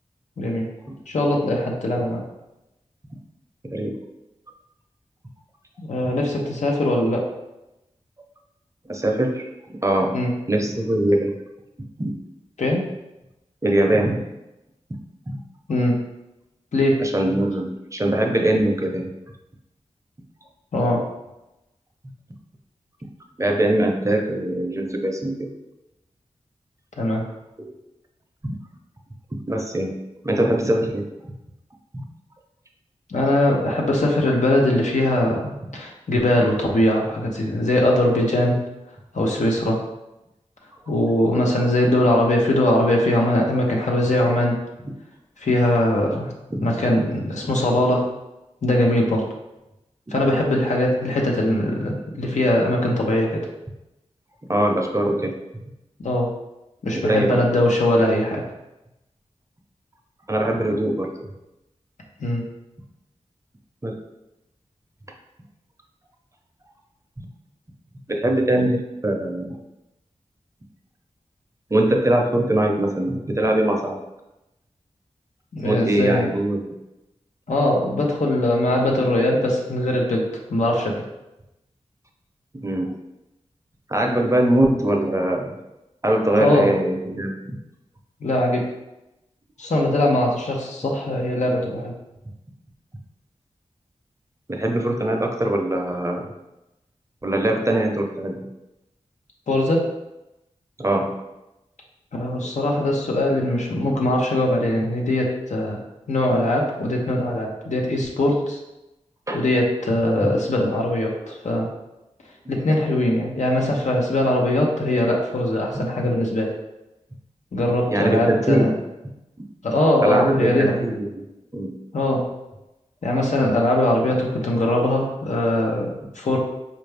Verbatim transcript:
جميل، إن شاء الله تلاقي حد تلعب معاه. أيوة. آه، نفسك تسافر ولا لأ؟ أسافر؟ آه مم. نفسي أسافر اليابان. فين؟ اليابان. مم. ليه؟ عشان عشان بحب الأنمي وكده. اه. بحب أنمي أتاك وجوجوتسو كايسن كده. تمام. بس يعني أنت بتحب تسافر فين؟ أنا بحب أسافر البلد اللي فيها جبال وطبيعة وحاجات زي كده، زي أذربيجان أو سويسرا. ومثلا زي الدول العربية، في دول عربية فيها عمان- أماكن حلوة زي عمان، فيها مكان اسمه صلالة، ده جميل برضه. فأنا بحب الحاجات الحتت الم- اللي فيها أماكن طبيعية كده. آه الأشجار وكده. اه، مش بحب أنا رايق. الدوشة ولا أي حاجة. أنا بحب الهدوء برضه. مم. بتحب تعمل إيه في- وأنت بتلعب فورتنايت مثلا بتلعب إيه مع صاحبك؟ مود إيه ازاي؟ يعني جوه؟ اه، بدخل مع باتل رويال بس من غير البلد، ما بعرفش ابيع. مم. عاجبك بقى المود ولا حابب تغير أي اه، حاجة؟ لا عجبني، خصوصا لما تلعب مع الشخص الصح هي لعبة تبقى حلوة. بتحب فورتنايت أكتر ولا ولا اللعبة التانية اللي أنت قلتها دي؟ فورزا. آه. آه، الصراحة ده السؤال اللي مش ممكن ما اعرفش اجاوب عليه، لان ديت آه، نوع العاب وديت نوع العاب، ديت اي سبورت وديت آه، سباق عربيات، فالاتنين حلوين يعني. يعني مثلا في سباق العربيات هي لا فورزا احسن حاجة بالنسبة لي. جربت يعني العاب بالترتيب. تانية. اه ألعاب اه هي دي. بالترتيب. مم. اه، يعني مثلا العاب العربيات اللي كنت مجربها آه،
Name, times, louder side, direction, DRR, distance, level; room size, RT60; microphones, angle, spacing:
voice 1, 0.4-0.7 1.1-2.2 5.8-7.2 10.1-10.3 12.6-12.8 15.7-15.9 16.7-17.0 20.7-21.0 27.0-27.2 33.1-38.6 39.1-39.8 40.9-44.6 45.4-46.3 46.6-48.1 48.6-49.2 50.1-53.5 56.0-56.3 56.8-58.4 62.2-62.4 75.5-76.3 77.5-80.2 80.5-80.9 86.4-86.7 88.2-88.6 89.6-91.9 99.5-99.9 102.1-105.8 106.1-108.6 109.3-111.7 112.5-116.5 117.5-118.8 119.6-120.9 121.9-122.3 123.0-126.4, left 1 dB, 80° left, -1 dB, 0.8 m, -21 dB
voice 2, 8.9-10.1 10.5-11.4 12.0-12.1 13.6-14.2 15.3-15.4 17.0-19.1 23.4-25.5 27.6-27.7 28.4-28.6 29.5-29.9 30.2-31.0 31.9-32.0 46.5-46.6 54.5-55.3 56.9-57.6 60.3-61.1 63.8-64.0 68.1-69.6 71.7-74.0 75.6-76.7 82.6-82.9 83.9-85.5 86.0-87.3 94.5-96.3 97.2-98.5 100.8-101.1 102.4-102.5 109.3-109.4 110.2-110.3 116.0-116.1 117.9-118.7 120.0-121.2 121.5-121.7, right 1 dB, 25° right, 2 dB, 0.6 m, -22 dB
4.4 x 2.5 x 3.3 m, 0.95 s
cardioid pair, 50°, 12 cm